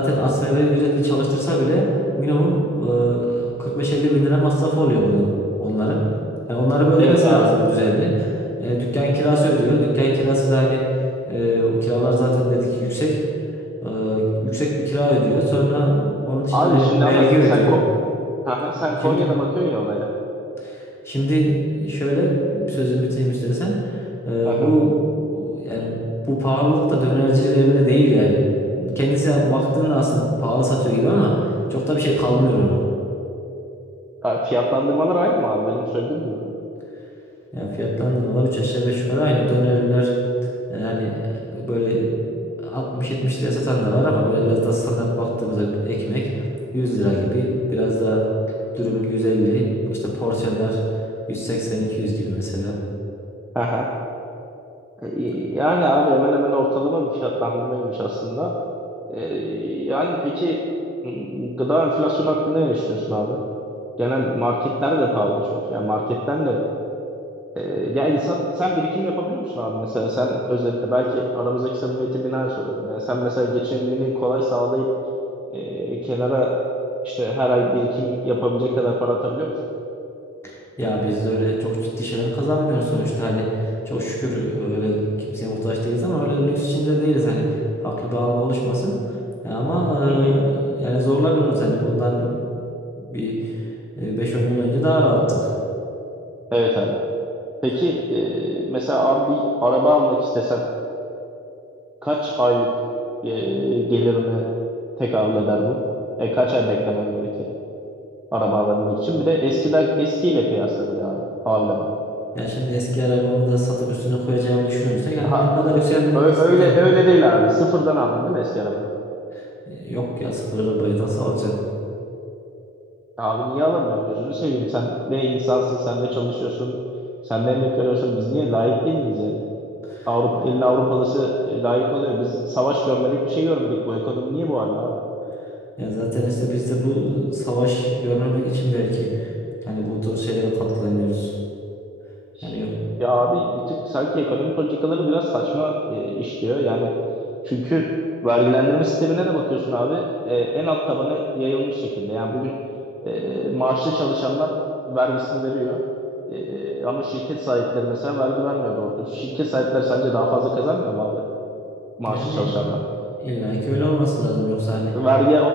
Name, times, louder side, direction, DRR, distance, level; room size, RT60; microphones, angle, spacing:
voice 1, 0.0-1.8 2.2-6.0 6.5-10.9 11.3-13.2 13.8-17.8 18.9-19.2 20.6-20.8 21.0-25.0 25.3-28.4 28.8-32.8 37.5-40.1 40.7-42.2 42.6-46.3 46.7-48.2 48.7-50.8 51.3-52.7 80.4-88.9 89.4-92.4 93.1-93.5 94.0-95.5 112.3-116.8 119.7-121.6 129.9-130.1 135.8-139.3 139.7-141.3 142.4-142.9 162.1-162.6 163.2-165.0, equal, 10° left, -3 dB, 1.3 m, -21 dB
voice 2, 7.0-7.5 16.5-17.8 18.4-20.1 24.5-24.7 34.2-36.5 53.5-53.9 55.0-58.5 59.1-60.6 61.0-63.4 64.0-66.6 67.6-74.9 75.5-76.6 77.0-79.5 90.1-90.3 96.5-97.0 97.6-100.6 102.0-102.7 103.2-104.4 105.0-105.8 106.2-107.3 108.3-111.9 115.2-115.8 116.1-118.9 123.2-126.8 127.3-129.4 130.1-135.0 142.4-142.6 143.0-146.9 147.4-147.9 148.2-152.6 153.0-154.5 154.9-155.8 156.3-161.2 162.0-162.8 164.9-165.5, equal, 5° right, -3 dB, 0.5 m, -21 dB
7.9 x 7.4 x 4.4 m, 2.9 s
head